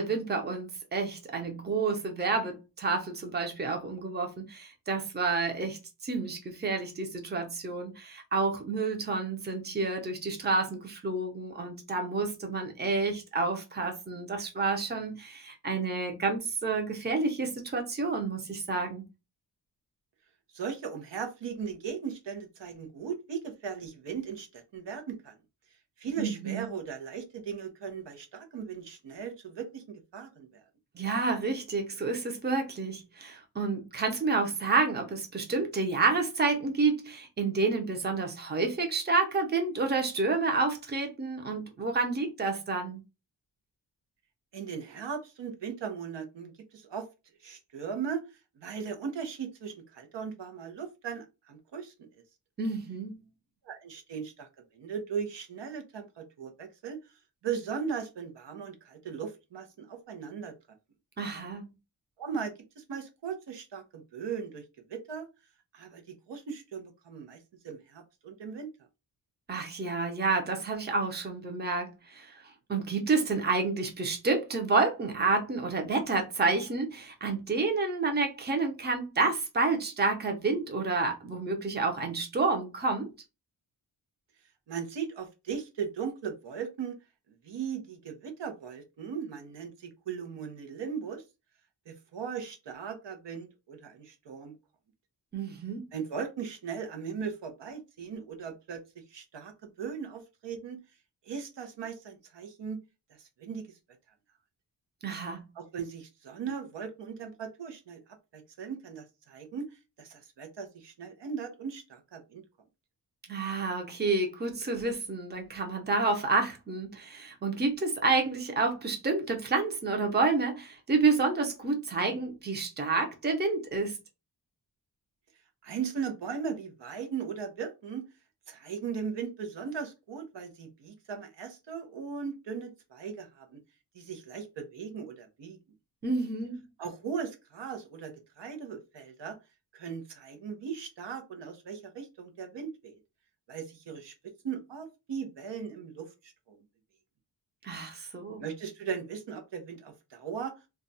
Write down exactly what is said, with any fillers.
Wird bei uns echt eine große Werbetafel zum Beispiel auch umgeworfen. Das war echt ziemlich gefährlich, die Situation. Auch Mülltonnen sind hier durch die Straßen geflogen und da musste man echt aufpassen. Das war schon eine ganz, äh, gefährliche Situation, muss ich sagen. Solche umherfliegende Gegenstände zeigen gut, wie gefährlich Wind in Städten werden kann. Viele schwere Mhm. oder leichte Dinge können bei starkem Wind schnell zu wirklichen Gefahren werden. Ja, richtig, so ist es wirklich. Und kannst du mir auch sagen, ob es bestimmte Jahreszeiten gibt, in denen besonders häufig starker Wind oder Stürme auftreten? Und woran liegt das dann? In den Herbst- und Wintermonaten gibt es oft Stürme, weil der Unterschied zwischen kalter und warmer Luft dann am größten ist. Mhm. Da entstehen starke Winde durch schnelle Temperaturwechsel, besonders wenn warme und kalte Luftmassen aufeinandertreffen. Aha. Sommer gibt es meist kurze, starke Böen durch Gewitter, aber die großen Stürme kommen meistens im Herbst und im Winter. Ach ja, ja, das habe ich auch schon bemerkt. Und gibt es denn eigentlich bestimmte Wolkenarten oder Wetterzeichen, an denen man erkennen kann, dass bald starker Wind oder womöglich auch ein Sturm kommt? Man sieht oft dichte, dunkle Wolken wie die Gewitterwolken, man nennt sie Cumulonimbus, bevor starker Wind oder ein Sturm kommt. Mhm. Wenn Wolken schnell am Himmel vorbeiziehen oder plötzlich starke Böen auftreten, ist das meist ein Zeichen, dass windiges Wetter naht. Aha. Auch wenn sich Sonne, Wolken und Temperatur schnell abwechseln, kann das zeigen, dass das Wetter sich schnell ändert und starker Wind kommt. Ah, okay, gut zu wissen. Dann kann man darauf achten. Und gibt es eigentlich auch bestimmte Pflanzen oder Bäume, die besonders gut zeigen, wie stark der Wind ist? Einzelne Bäume wie Weiden oder Birken zeigen dem Wind besonders gut, weil sie biegsame Äste und dünne Zweige haben, die sich leicht bewegen oder biegen. Mhm. Auch hohes Gras oder Getreidefelder können zeigen, wie stark und aus welcher Richtung der Wind weht, weil sich ihre Spitzen oft wie Wellen im Luftstrom bewegen. Ach so. Möchtest du denn wissen, ob der Wind auf Dauer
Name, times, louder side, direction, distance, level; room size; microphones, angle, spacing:
voice 1, 0.0-19.0 26.2-26.7 30.9-43.0 52.6-53.3 61.2-61.6 69.5-72.4 72.7-83.1 95.3-95.9 105.0-105.4 113.3-124.0 136.0-136.6 147.6-148.4, right 3 dB, 25° right, 0.6 m, -29 dB
voice 2, 20.5-25.3 26.0-30.6 44.5-47.1 47.4-48.2 48.6-52.1 53.6-54.5 54.7-57.0 57.4-60.5 62.2-64.6 64.9-65.3 65.7-67.4 67.6-68.7 84.7-87.0 87.4-91.2 91.9-94.5 95.9-98.8 99.1-100.8 101.3-102.8 103.4-103.7 105.5-108.0 108.3-109.7 110.0-112.4 125.6-128.0 128.5-133.6 133.9-135.6 136.8-139.4 139.7-142.9 143.5-146.6 148.4-150.5, right 6 dB, 85° right, 0.8 m, -38 dB
2.4 x 2.2 x 3.9 m
wide cardioid pair, 165°, 42 cm